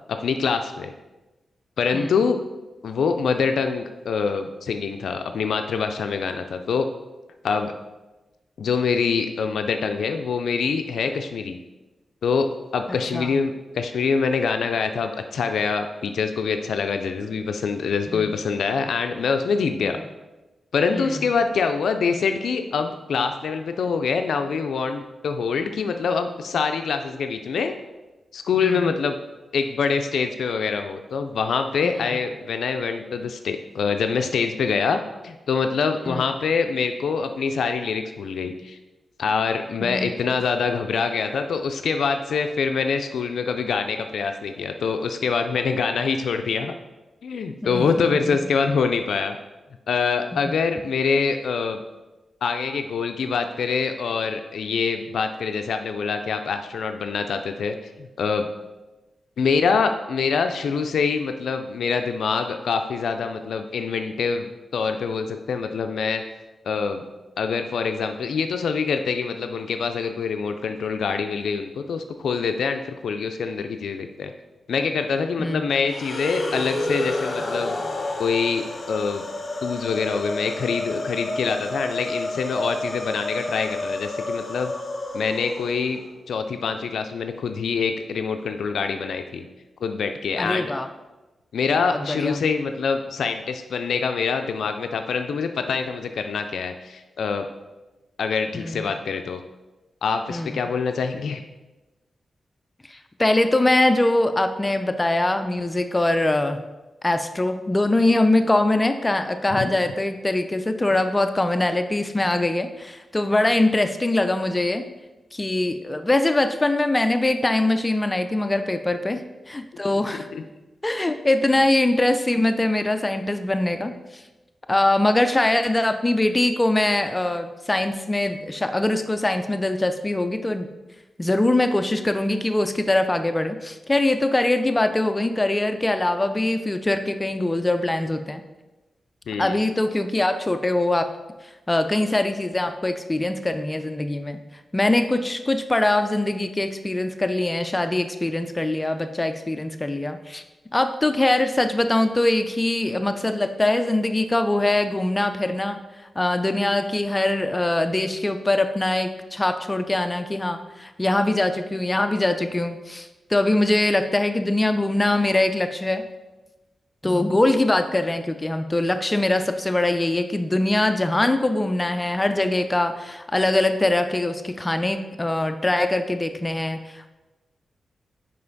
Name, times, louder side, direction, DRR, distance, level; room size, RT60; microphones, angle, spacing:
voice 1, 0.1-0.9 1.8-2.4 2.8-6.9 7.4-7.7 8.6-11.6 12.2-12.5 12.7-20.0 20.7-27.7 28.3-29.2 29.5-38.8 39.2-46.7 47.2-49.4 49.9-51.8 52.4-58.5 59.4-66.2 66.6-67.0 67.4-74.3 74.7-77.8 78.2-79.2 79.6-84.7 85.1-86.0 86.3-89.4 89.8-90.7 91.5-97.5 98.2-99.4 100.0-101.4 109.6-109.8 110.9-111.0 120.3-120.4 139.3-139.6, left 5 dB, 85° left, 7 dB, 0.3 m, -25 dB
voice 2, 12.9-13.3 18.1-18.3 20.9-21.1 28.6-28.9 31.9-32.0 36.1-36.2 39.8-40.1 47.6-48.4 50.4-50.5 75.4-75.6 90.4-90.9 91.8-92.4 98.5-98.8 100.3-100.6 102.9-106.6 107.0-114.8 115.3-120.3 120.8-124.2 124.7-130.7 131.2-138.4 139.4-141.1 141.7-144.4 144.7-150.4 150.7-155.8 156.2-166.0 167.0-177.1, left 2 dB, 25° left, 8 dB, 0.5 m, -22 dB
sound 1, 75.8-86.1, left 2 dB, 45° left, 1.2 m, -30 dB
5.5 x 5.1 x 4.0 m, 1.1 s
cardioid pair, 65°, 0 cm